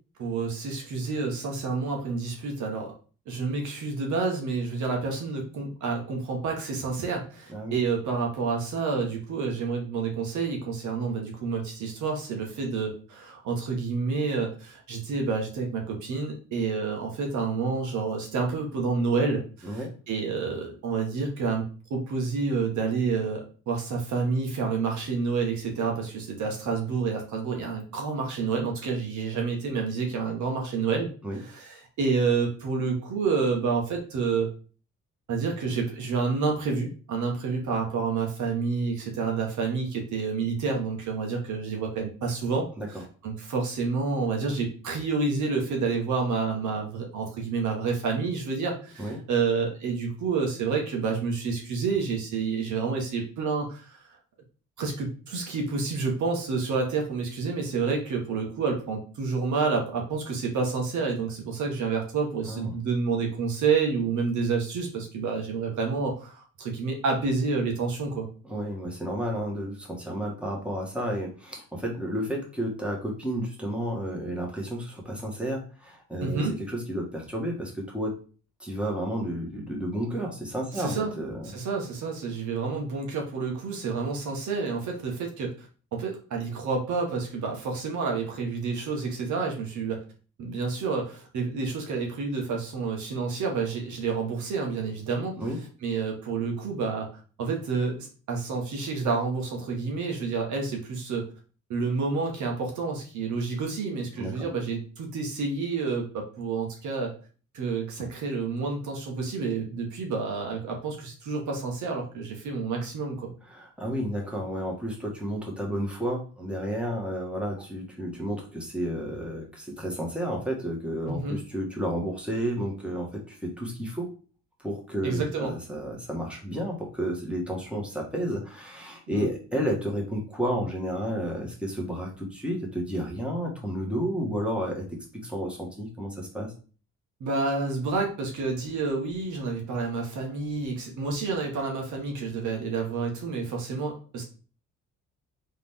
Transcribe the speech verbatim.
pour, heu, s'excuser, heu, sincèrement après une dispute. Alors, je m'excuse de base, mais je veux dire la personne ne com ah, comprend pas que c'est sincère Bah oui. et heu, par rapport à ça, heu, du coup, heu, j'aimerais te demander conseil et concernant, bah, du coup, ma petite histoire, c'est le fait de, entre guillemets, heu, j'étais, bah, j'étais avec ma copine et heu, en fait, à un moment, genre, c'était un peu pendant Noël Ouais, et heu, on va dire qu'elle me proposait, heu, d'aller, heu, voir sa famille, faire le marché de Noël et cetera parce que c'était à Strasbourg et à Strasbourg, il y a un grand marché de Noël. En tout cas, j'y ai jamais été, mais elle me disait qu'il y avait un grand marché de Noël oui, et heu, pour le coup, heu, bah, en fait, heu, on va dire que j'ai j'ai eu un imprévu, un imprévu par rapport à ma famille et cetera, de la famille qui était, heu, militaire donc heu, on va dire que je les vois quand même pas souvent. d'accord. Donc forcément, on va dire, j'ai priorisé le fait d'aller voir ma ma vraie entre guillemets «ma vraie famille», je veux dire. Oui, Heu et du coup, heu, c'est vrai que, bah, je me suis excusé, j'ai essayé j'ai vraiment essayé plein presque tout ce qui est possible, je pense, heu, sur la terre pour m'excuser, mais c'est vrai que pour le coup, elle prend toujours mal, elle elle pense que c'est pas sincère et donc c'est pour ça que je viens vers toi pour essayer ah, de demander conseil ou même des astuces parce que, bah, j'aimerais vraiment, entre guillemets, «apaiser», heu, les tensions, quoi. oui, ouais, c'est normal, hein, de se sentir mal par rapport à ça et en fait, le le fait que ta copine justement, heu, ait l'impression que ce soit pas sincère, heu, Mmh mh. c'est quelque chose qui doit te perturber parce que toi, tu y vas vraiment de de de bon cœur, c'est sincère C'est en ça, fait, heu, c'est ça, c'est ça, c'est j'y vais vraiment de bon cœur pour le coup, c'est vraiment sincère et en fait, le fait que en fait, elle y croit pas parce que, bah, forcément, elle avait prévu des choses et cetera et je me suis bah, bien sûr, heu, les les choses qu'elle avait prévues de façon, heu, financière, bah, j'ai je l'ai remboursé, hein, bien évidemment. oui, Mais, heu, pour le coup, bah, en fait, heu, s elle s'en fichait que je la «rembourse» entre guillemets. Je veux dire, elle, c'est plus, heu, le moment qui est important, ce qui est logique aussi. Mais ce que je veux dire, d'accord. bah, j'ai tout essayé, heu, bah, pour en tout cas que que ça crée le moins de tension possible et depuis, bah, elle elle pense que c'est toujours pas sincère alors que j'ai fait mon maximum, quoi. Ah oui, d'accord, ouais, en plus, toi, tu montres ta bonne foi derrière, heu, voilà, tu tu tu montres que c'est, heu, que c'est très sincère, en fait, heu, qu'en Mmh mh. plus tu tu l'as remboursé, donc heu, en fait, tu fais tout ce qu'il faut pour que ça Exactement. ça ça marche bien, pour que les tensions s'apaisent Mmh. et elle, elle te répond quoi en général? Heu, est-ce qu'elle se braque tout de suite? Elle te dit rien? Elle tourne le dos? Ou alors elle t'explique son ressenti? Comment ça se passe? Bah, elle se braque parce qu'elle dit, heu: «Oui, j'en avais parlé à ma famille et que moi aussi j'en avais parlé à ma famille que je devais aller la voir et tout», mais forcément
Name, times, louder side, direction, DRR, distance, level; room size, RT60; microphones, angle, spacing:
voice 1, 0.2-2.9 3.3-21.6 21.9-34.5 35.3-43.0 43.2-54.0 54.8-68.3 76.2-76.6 80.7-81.1 81.4-90.0 90.4-95.4 95.8-97.1 97.4-101.3 101.7-107.1 107.5-113.3 121.1-121.4 125.0-125.5 129.1-129.3 137.2-144.2, right 4 dB, 75° right, 1 dB, 1.3 m, -29 dB
voice 2, 68.5-78.1 78.6-81.5 95.4-95.6 104.2-104.3 113.5-124.1 124.6-136.5, equal, 5° right, -1 dB, 1.6 m, -31 dB
3.9 x 3.3 x 3.6 m, 0.38 s
cardioid pair, 90°, 30 cm